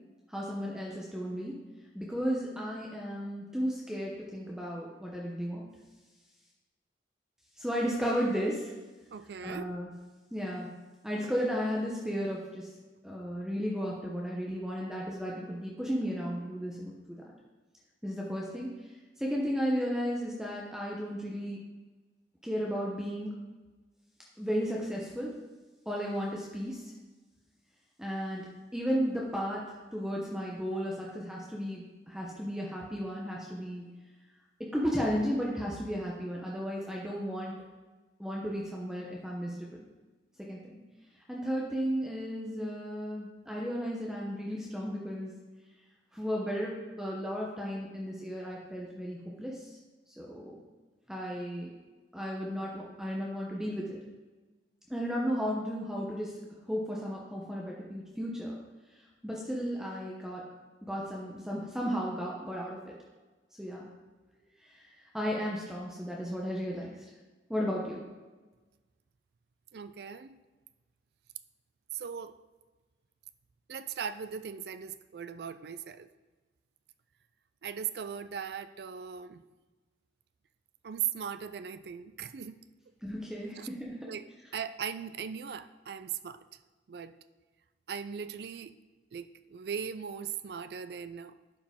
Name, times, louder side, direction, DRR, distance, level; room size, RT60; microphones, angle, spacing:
voice 1, 0.3-1.6 1.9-5.7 7.6-8.7 9.4-9.9 10.3-10.7 11.0-12.7 13.0-16.9 18.0-18.7 19.2-21.6 22.4-23.3 24.4-25.3 25.9-26.9 28.0-28.5 28.7-29.6 29.9-33.8 34.6-37.5 38.2-39.7 40.5-40.6 41.3-45.3 46.1-49.8 50.2-50.6 51.1-51.7 52.1-54.0 54.9-56.4 56.7-58.5 59.2-60.4 60.8-62.8 63.6-63.8 64.6-66.9 67.5-68.0 83.0-84.1, equal, 5° right, -3 dB, 0.8 m, -34 dB
voice 2, 9.1-9.7 69.7-70.4 71.9-72.3 73.7-76.1 77.6-79.4 80.8-82.6 83.6-83.7 84.1-84.3 84.5-86.4 86.9-87.1 87.9-88.7 89.1-91.4, right 7 dB, 60° right, 13 dB, 0.4 m, -38 dB
11.0 x 4.9 x 3.6 m, 1.3 s
head